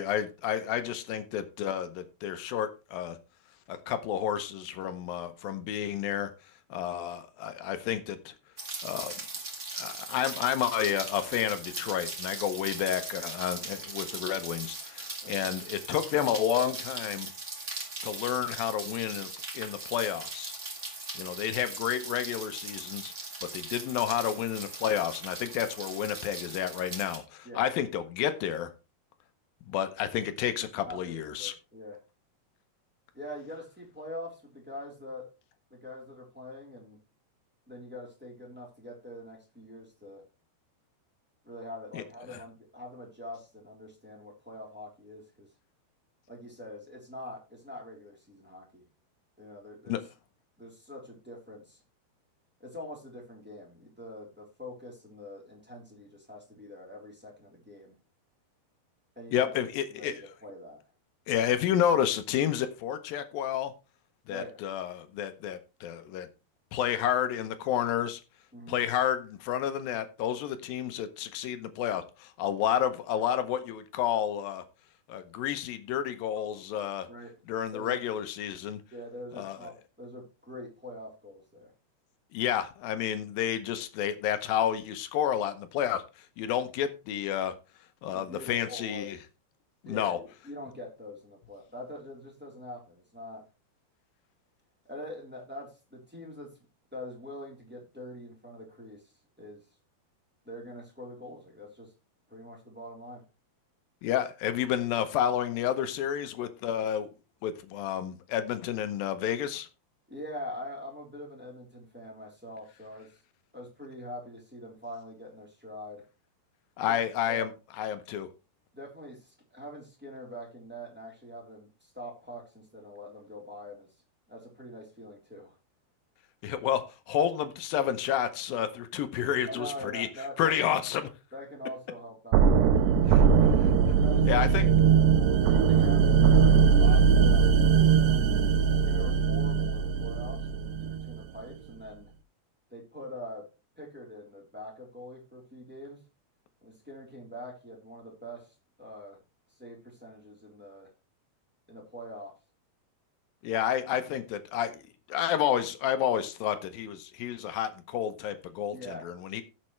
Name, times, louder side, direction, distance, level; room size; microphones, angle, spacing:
voice 1, 0.0-3.2 3.7-6.3 6.7-8.3 8.8-9.2 9.7-17.3 18.0-19.3 19.5-20.5 21.2-23.1 23.5-28.7 29.7-31.5 41.9-42.0 49.9-50.0 59.3-60.1 61.3-63.7 64.3-66.3 66.7-68.2 68.7-74.6 75.1-77.1 77.5-78.8 79.4-79.6 82.3-86.0 86.4-87.5 88.0-89.2 89.8-90.2 104.0-107.1 107.4-109.7 116.8-117.5 117.8-118.3 126.4-130.1 130.4-131.1 133.1-133.2 133.6-133.7 134.3-134.7 153.4-154.8 155.1-159.4, left 10 dB, 75° left, 2.4 m, -30 dB
Rain, 8.6-27.2, right 3 dB, 30° right, 1.3 m, -40 dB
voice 2, 15.2-15.5 27.4-27.7 30.8-32.0 33.1-35.2 35.7-37.0 37.7-40.2 41.4-45.5 46.3-48.8 49.4-50.0 50.6-51.8 52.6-58.0 59.1-59.5 59.9-60.8 64.3-64.5 68.5-68.8 77.1-77.3 77.7-78.0 78.9-81.7 88.1-89.1 89.8-93.4 94.8-96.5 96.9-99.1 99.4-99.6 100.4-101.9 102.3-103.2 110.1-113.1 113.5-116.0 116.9-117.0 117.3-117.5 118.7-123.9 124.3-125.5 129.5-130.8 131.3-132.8 133.9-134.9 135.3-138.2 138.8-142.1 142.7-143.4 143.8-146.0 146.6-148.4 148.8-149.2 149.6-150.9 151.7-152.3 158.7-159.1, left 1 dB, 5° right, 2.9 m, -44 dB
sound 1, 132.3-141.2, right 6 dB, 85° right, 2.9 m, -21 dB
16.0 x 7.4 x 3.2 m
omnidirectional pair, 4.7 m